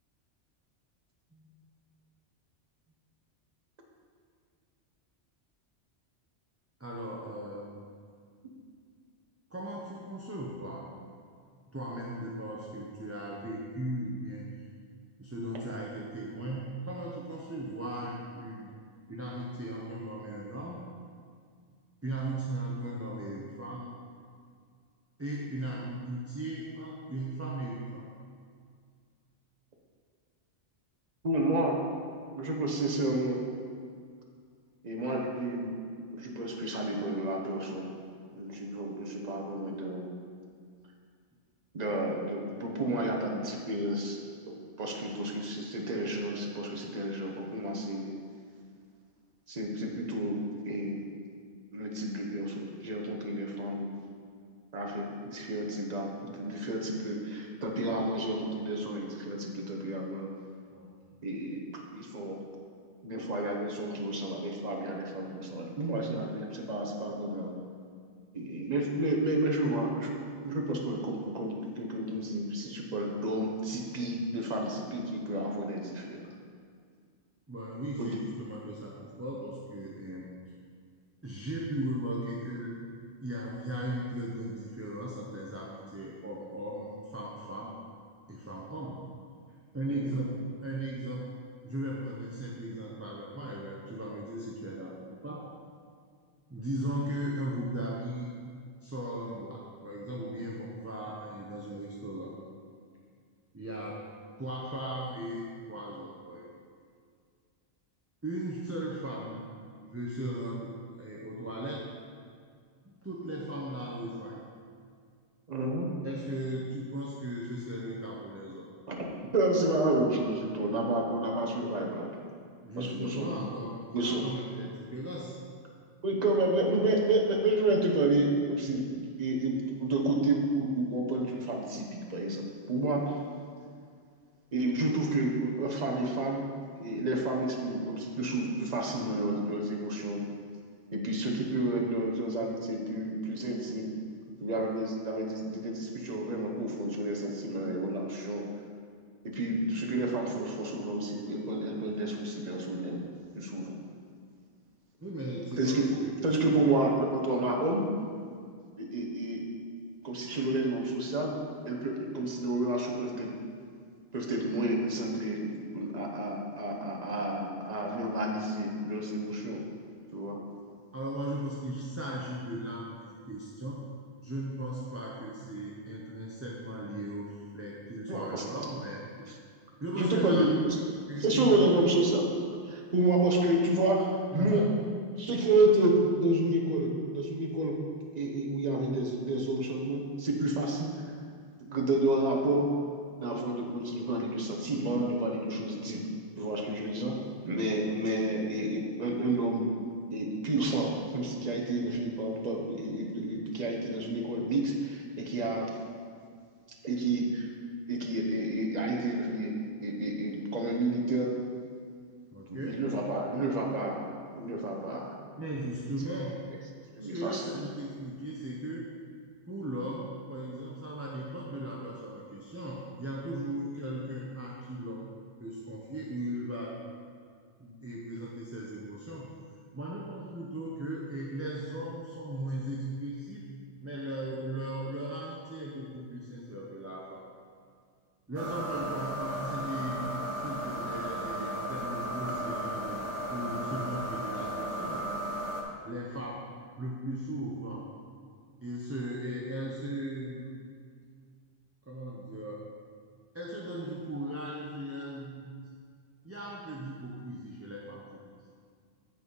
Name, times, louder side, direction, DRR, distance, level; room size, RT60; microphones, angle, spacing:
voice 1, 6.8-7.8 9.5-10.9 11.7-14.5 15.2-18.7 19.1-20.8 22.0-23.9 25.2-28.1 60.7-61.3 77.5-80.3 81.2-82.8 83.2-87.8 88.3-89.0 89.7-91.3 91.6-95.5 96.5-98.3 98.8-102.3 103.5-104.0 104.4-106.5 108.2-109.4 109.8-111.8 112.8-114.4 116.0-118.7 122.6-125.4 155.0-156.1 170.9-173.8 174.2-179.0 179.8-181.7 183.4-183.5 184.3-184.7 212.3-212.8 215.4-216.4 217.0-218.9 219.5-226.8 227.6-229.3 229.7-233.4 233.8-237.2 238.3-243.0 243.3-245.0 245.8-246.4 246.8-247.8 248.6-250.5 251.9-252.7 253.3-255.5 256.2-258.0, right 1 dB, 15° right, -4 dB, 0.6 m, -37 dB
voice 2, 31.2-31.8 32.4-33.4 34.8-37.9 38.4-40.1 41.7-44.2 44.8-48.1 49.5-51.1 51.7-53.9 54.7-60.3 61.2-62.4 63.0-67.5 68.3-70.2 70.4-76.2 78.0-78.1 89.9-90.2 115.5-115.9 118.9-119.0 119.3-122.1 122.8-123.3 123.9-124.2 126.0-133.1 134.5-136.4 136.8-140.2 140.9-144.0 144.4-148.4 149.2-153.1 153.3-153.7 155.6-155.9 156.2-157.9 158.8-159.4 160.0-161.3 161.6-163.3 164.1-169.6 170.1-170.4 178.1-178.7 179.9-180.8 181.2-182.3 182.7-184.0 184.3-184.6 185.2-187.8 188.1-190.9 191.6-192.7 193.2-196.0 196.4-197.1 197.4-199.7 200.1-205.8 206.8-207.5 207.9-209.5 209.8-211.3 212.5-215.2 217.0-217.5, right 1 dB, 40° right, 0 dB, 1.0 m, -30 dB
sound 1, 238.4-245.6, right 1 dB, 85° right, 1.4 m, -35 dB
9.1 x 4.1 x 5.4 m, 2.1 s
omnidirectional pair, 1.2 m